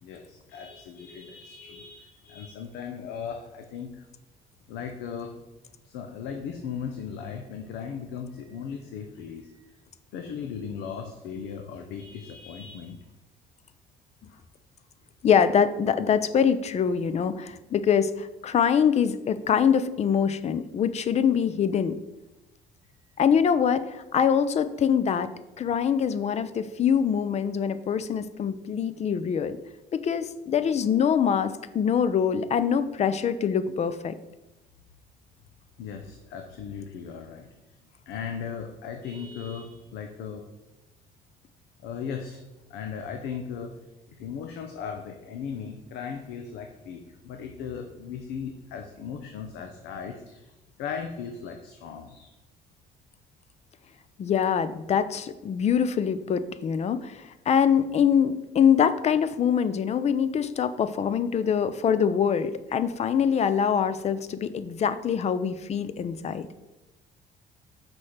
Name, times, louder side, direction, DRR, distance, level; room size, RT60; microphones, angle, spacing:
voice 1, 0.0-4.1 4.7-5.4 5.8-9.7 10.1-13.0 14.3-14.4 35.8-37.5 38.1-40.4 41.8-42.4 42.7-43.7 44.1-52.3, left 7 dB, 85° left, 5 dB, 0.7 m, -37 dB
voice 2, 15.2-21.9 23.2-25.3 25.6-29.6 29.9-34.2 54.2-66.5, left 7 dB, 40° left, 13 dB, 0.5 m, -24 dB
6.2 x 4.3 x 4.9 m, 1.0 s
cardioid pair, 110°, 17 cm